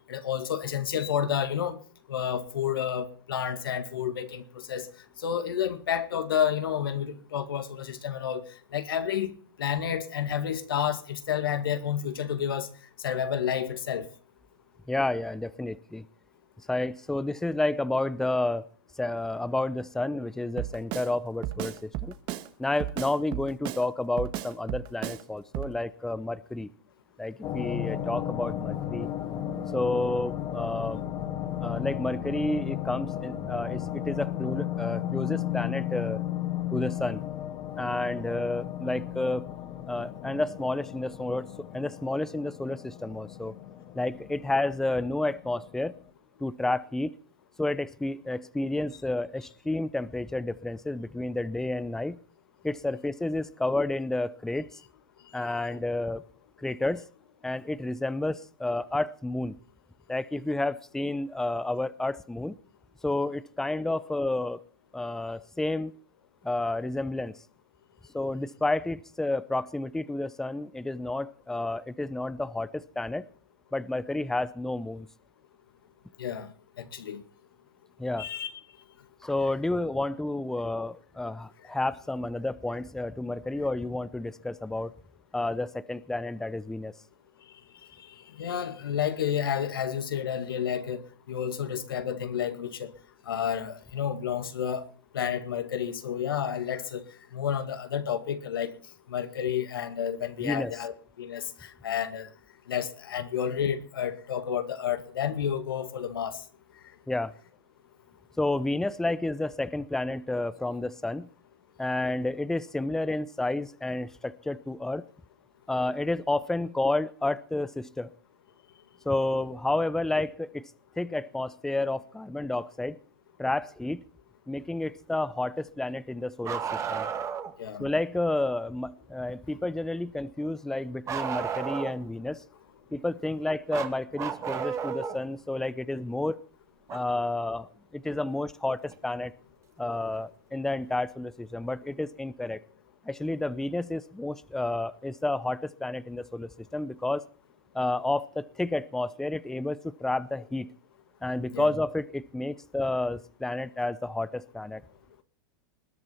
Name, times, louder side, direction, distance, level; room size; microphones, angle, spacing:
voice 1, 0.1-1.8 2.1-4.9 5.2-8.4 8.7-9.3 9.6-12.7 13.0-14.1 76.2-76.5 76.8-77.2 78.2-78.5 88.4-92.9 93.3-94.9 95.1-97.0 97.3-98.7 99.1-102.3 102.7-106.4 127.6-127.9 151.5-151.7, left 9 dB, 85° left, 2.2 m, -30 dB
voice 2, 14.9-16.0 16.7-18.7 19.0-22.2 22.6-26.7 27.2-29.1 29.7-31.0 31.6-36.2 36.7-37.2 37.8-39.4 39.9-41.5 41.7-43.5 43.9-45.9 46.4-47.1 47.6-52.2 52.6-54.7 55.3-56.2 56.6-57.0 57.4-59.5 60.1-62.5 63.0-64.6 64.9-65.9 66.4-67.3 68.1-73.3 73.7-75.1 78.0-78.3 79.2-84.9 85.3-86.9 100.4-100.8 107.1-107.3 108.4-111.3 111.8-115.0 115.7-118.1 119.1-120.6 121.0-123.0 123.4-124.0 124.5-127.1 127.8-132.4 132.9-136.4 136.9-139.3 139.8-142.6 143.0-147.2 147.7-150.7 151.2-154.8, left 2 dB, 5° left, 0.7 m, -30 dB
Drum kit, 20.6-21.1 21.4-22.5 22.8-23.8 24.2-25.2 25.5-25.7, right 14 dB, 45° right, 1.4 m, -34 dB
sound 1, 27.4-46.1, left 12 dB, 35° left, 2.6 m, -34 dB
Bark, 126.4-127.5 131.1-132.1 133.7-135.2 136.9-137.0 138.9-139.0 140.1-140.2, right 7 dB, 25° right, 2.1 m, -32 dB
20.5 x 11.0 x 5.7 m
hypercardioid pair, 125°, 12 cm